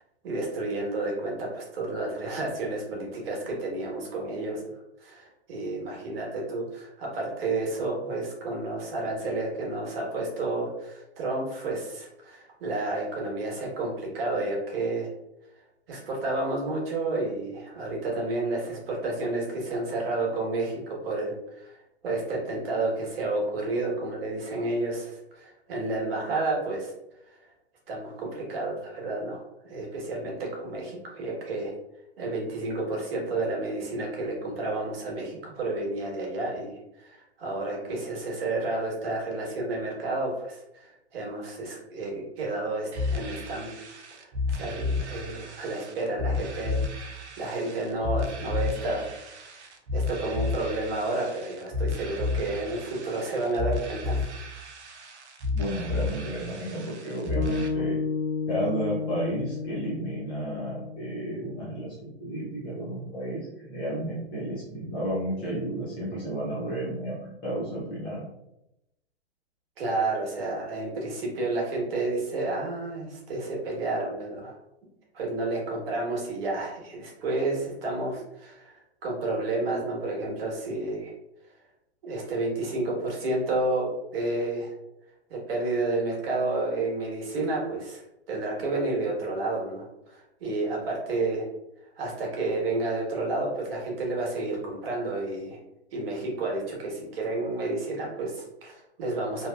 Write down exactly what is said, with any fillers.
y destruyendo de cuenta pues todas las relaciones políticas que teníamos con ellos, ¿no? Y imagínate tú, aparte de eso, pues con los aranceles que nos ha puesto Trump, pues la economía se ha complicado ya que exportábamos mucho y ahorita también las exportaciones que se han cerrado con México por el- por este atentado que se ha ocurrido, como le dicen ellos, en la embajada, pues estamos complicados, la verdad, ¿no? Especialmente con México, ya que el veinticinco por ciento de la medicina que le comprábamos a México provenía de allá y ahora que se ha cerrado esta relación de mercado, pues hemos es- eh, quedado es- en stand, o sea, el- el- a la espera. La gente, la gente no, no ve esta- esto como un problema ahora, pero yo estoy seguro que en el futuro se van a dar cuenta. Bueno, realmente me imagino, porque obviamente cada país que elimina eh, una relación política con un país que realmente les brindaba mucha ayuda, siempre se van a ver muy afectados al final. Claro, o sea, en principio la gente dice, ah, este, se pelearon, bueno, pues no les compramos y ya. Y después estamos con problemas, ¿no? Por ejemplo, si este veinticinco por ciento de, de pérdida del mercado en medicina, pues tendrá que venir de otro lado, ¿no? Y aparte, hasta que venga de otro lado, pues la gente le va a seguir comprando y, y México ha dicho que si quieren medicina, pues les vamos a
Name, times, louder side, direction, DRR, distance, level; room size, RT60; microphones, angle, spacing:
voice 1, 0.2-4.6 5.0-15.1 15.9-21.8 22.0-26.9 27.9-31.7 32.2-43.7 44.2-46.8 47.4-49.1 49.9-54.2 69.8-74.5 75.1-78.7 79.0-81.1 82.0-84.7 85.3-88.0 88.3-91.5 92.0-95.6 95.9-99.5, right 2 dB, 60° right, -2 dB, 1.1 m, -31 dB
sound 1, 42.9-57.7, left 3 dB, 85° right, 0.6 m, -32 dB
voice 2, 55.5-58.0 58.5-68.3, right 1 dB, 15° left, -6 dB, 0.4 m, -32 dB
sound 2, 57.3-61.7, left 4 dB, 60° left, 0.6 m, -32 dB
2.7 x 2.2 x 2.2 m, 0.85 s
hypercardioid pair, 135°, 33 cm